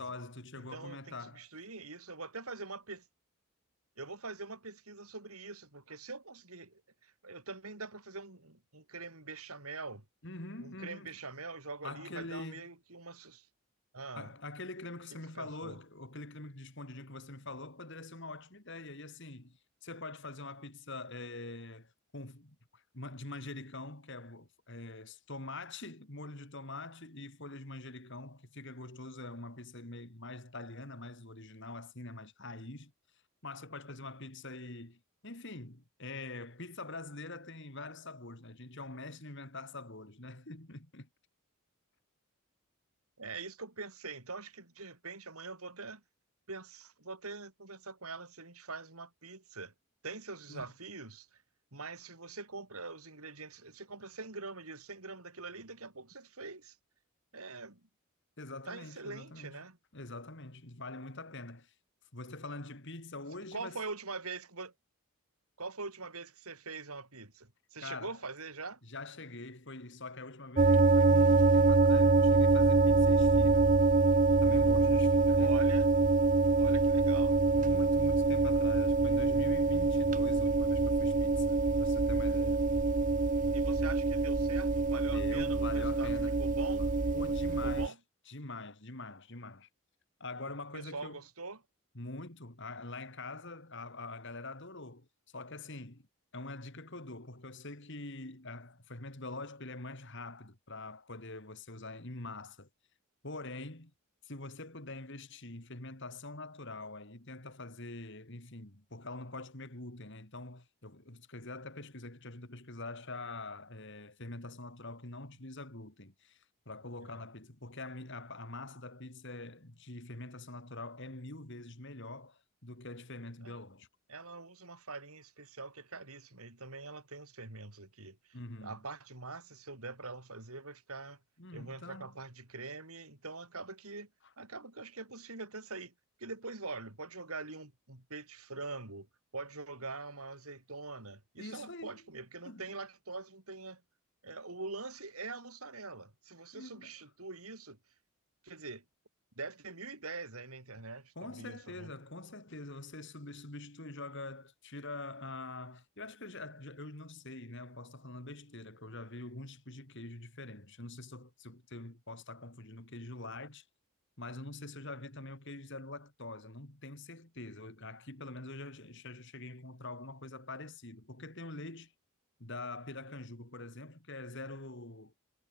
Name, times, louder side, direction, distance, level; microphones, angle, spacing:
voice 1, 0.0-1.5 10.2-11.2 11.8-12.6 14.1-32.9 33.4-41.1 50.5-50.6 58.4-59.6 59.9-61.7 62.1-63.8 67.8-68.2 68.8-73.7 74.4-75.6 77.5-82.7 85.0-86.4 86.8-87.9 88.3-89.7 90.2-91.2 91.9-95.1 95.3-96.1 96.3-102.7 103.2-103.9 104.2-123.9 128.3-128.8 131.4-132.1 141.4-142.0 142.4-142.6 146.5-146.9 151.1-163.6 164.2-171.9 172.4-175.1, left 2 dB, 55° left, 3.3 m, -45 dB
voice 2, 0.6-3.0 4.0-10.0 10.6-13.5 13.9-14.3 15.4-15.8 43.2-46.0 46.5-49.7 50.0-51.3 51.7-56.8 57.3-57.9 58.7-59.8 63.5-64.7 65.6-68.8 75.3-75.9 76.6-77.4 83.5-86.1 86.4-86.9 87.6-88.0 90.7-91.6 117.0-117.2 123.4-123.6 124.1-128.2 128.6-131.2 131.5-134.1 134.4-135.9 136.2-139.1 139.3-143.8 144.2-147.8 148.4-148.8 149.4-151.9, right 3 dB, 80° right, 4.2 m, -44 dB
sound 1, 70.6-87.9, right 3 dB, 35° right, 0.6 m, -26 dB
head